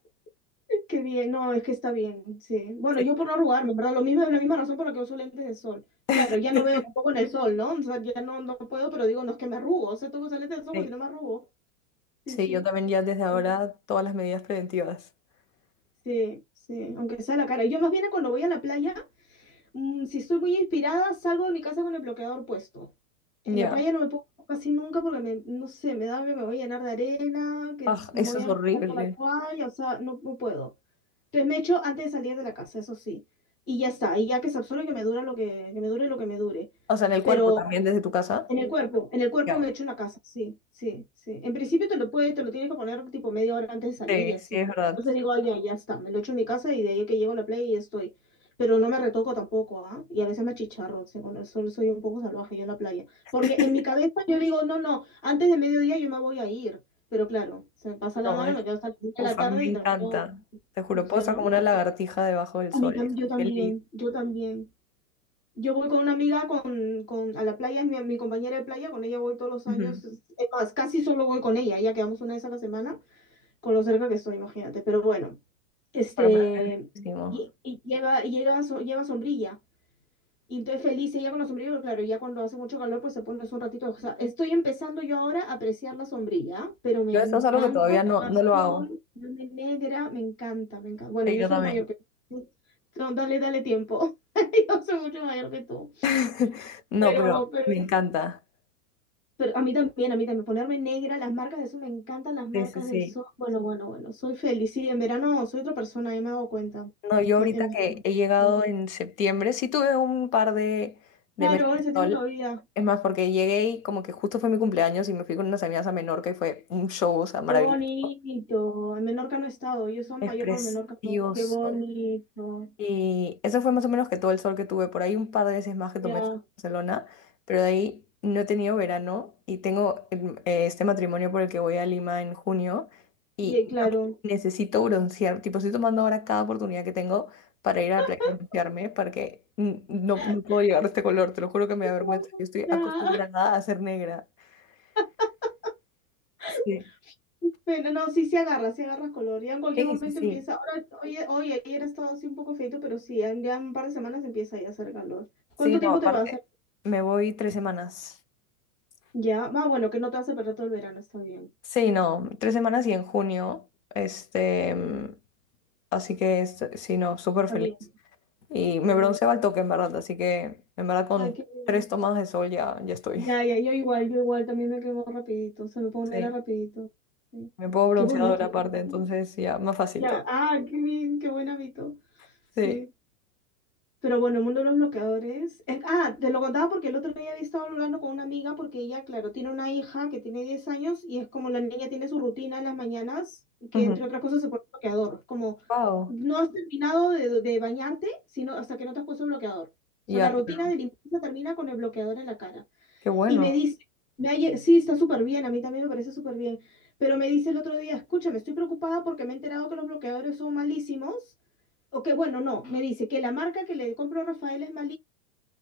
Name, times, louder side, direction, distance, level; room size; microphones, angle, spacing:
voice 1, 0.7-5.8 6.1-11.4 12.3-12.6 13.3-13.4 16.1-16.4 16.7-19.1 19.7-22.9 23.5-24.2 24.5-30.7 31.3-33.2 33.7-36.7 37.3-37.6 38.5-44.6 45.0-48.1 48.6-53.1 53.3-56.8 57.1-60.2 60.9-61.4 62.7-64.7 65.6-73.0 73.6-75.4 75.9-76.9 77.3-79.6 80.5-91.9 92.3-92.5 93.0-95.9 97.0-97.8 99.4-106.9 107.4-107.7 108.4-108.5 111.4-112.6 117.5-122.7 126.0-126.4 133.4-134.1 138.0-138.3 140.2-140.6 142.0-143.2 145.0-145.7 146.4-146.7 147.4-155.3 155.6-156.3 159.1-161.5 167.5-167.7 168.8-169.1 171.2-171.8 173.2-176.9 177.3-177.5 178.0-178.5 178.9-179.0 180.0-182.0 182.6-182.9 184.0-195.6 196.1-199.7 200.1-202.6 203.3-203.7 204.2-206.6 207.0-211.2 211.9-214.9, left 1 dB, 15° left, 0.4 m, -28 dB
voice 2, 6.1-6.6 10.7-10.9 12.3-15.0 23.5-23.8 27.9-29.1 36.9-38.5 39.5-39.6 44.1-45.0 53.4-53.7 58.2-58.6 59.2-60.4 60.8-62.9 63.4-63.7 69.7-70.0 76.2-76.4 77.0-77.4 87.1-88.9 91.3-91.8 96.0-97.4 97.7-98.4 102.5-103.1 107.0-110.9 111.4-111.6 112.0-112.2 112.8-117.7 120.2-120.7 121.0-121.8 122.8-126.3 126.6-127.1 127.5-132.9 133.4-133.5 134.2-137.4 137.6-144.2 146.7-146.8 149.8-150.4 155.6-156.2 156.8-158.1 161.7-163.6 163.9-165.1 165.9-167.7 168.5-171.4 171.7-173.3 176.1-176.3 177.6-180.2 182.6-182.8 193.7-194.0 195.7-196.1 200.1-200.3 203.0-203.5, left 6 dB, 65° left, 0.7 m, -26 dB
2.4 x 2.3 x 3.1 m
supercardioid pair, 170°, 43 cm